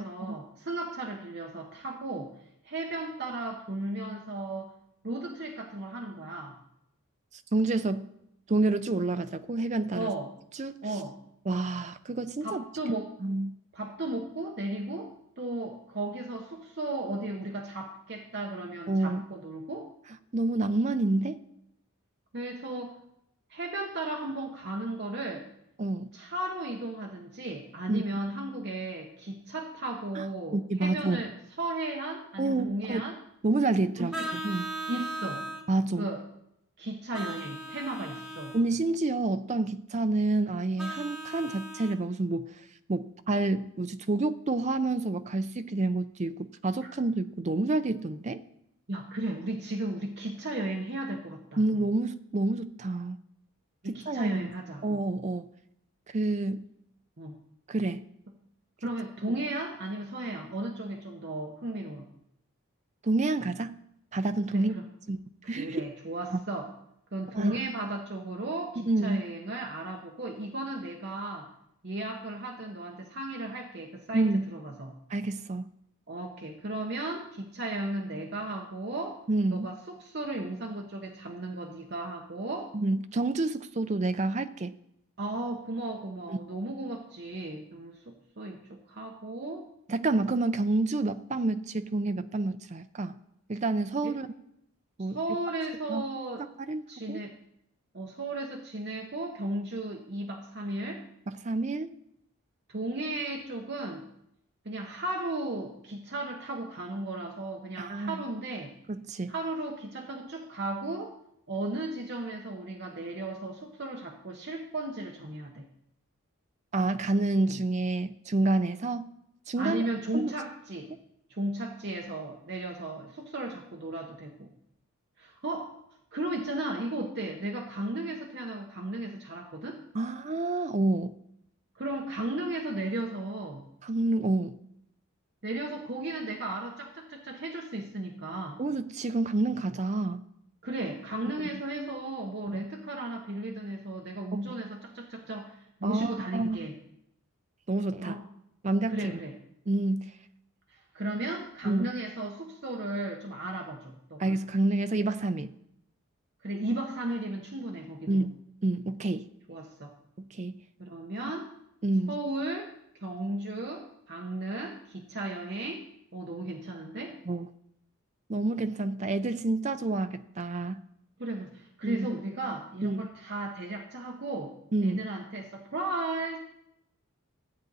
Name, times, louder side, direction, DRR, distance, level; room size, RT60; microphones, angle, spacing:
voice 1, 0.0-2.4 2.6-4.7 5.0-6.6 9.9-10.3 10.8-11.2 12.4-13.2 13.7-19.9 22.3-23.0 23.5-25.5 26.1-33.2 34.0-34.3 34.9-35.4 36.0-36.2 36.8-38.5 46.8-46.9 48.9-51.6 53.8-54.8 57.2-57.3 58.8-62.1 64.5-64.9 65.4-66.7 67.1-71.5 71.8-74.9 76.1-79.2 79.5-82.7 85.2-89.6 94.0-94.1 95.0-96.4 96.9-97.4 97.9-101.0 102.7-104.1 104.6-108.7 109.3-111.1 111.5-115.7 119.6-120.9 121.3-124.5 125.2-125.8 126.1-129.8 131.7-133.6 135.4-138.6 140.6-146.7 148.0-148.2 148.9-149.3 150.7-154.3 156.4-158.2 159.5-159.9 160.8-161.5 162.1-162.7 163.0-165.8 166.1-167.2 171.2-174.5 174.8-176.4, right 2 dB, 50° right, 1 dB, 1.0 m, -35 dB
voice 2, 7.5-8.1 8.5-10.1 10.6-10.8 11.5-12.6 13.2-13.5 18.9-19.2 20.3-21.4 25.8-26.1 27.9-28.0 30.2-30.3 30.5-31.2 32.4-33.0 33.4-34.7 35.7-36.1 38.5-42.5 42.9-48.4 51.6-53.2 53.9-54.5 54.8-55.5 56.1-56.6 57.7-58.0 63.0-63.8 64.1-64.7 65.1-65.2 65.5-65.8 67.3-67.6 68.9-69.2 74.1-74.5 75.1-75.7 79.3-79.7 82.7-84.8 86.3-86.4 89.9-93.1 93.5-94.3 95.0-95.2 95.9-96.0 96.7-96.8 97.1-97.2 101.3-101.9 107.8-108.2 108.9-109.3 116.7-119.1 119.5-119.8 120.1-120.3 129.9-131.1 133.8-134.6 138.6-140.2 142.5-142.6 145.8-146.6 147.7-148.2 148.6-149.2 149.7-150.1 151.6-151.8 154.2-155.5 158.1-158.4 158.6-159.3 160.2-160.6 161.8-162.1 167.3-167.5 168.3-170.8 171.8-172.1 172.8-173.1 174.7-175.0, right 2 dB, 30° right, 10 dB, 0.4 m, -28 dB
Vehicle horn car horn honking, 34.1-35.7 37.1-38.6 40.8-42.0, right 1 dB, 5° right, 0.9 m, -37 dB
14.5 x 8.1 x 4.1 m, 0.77 s
head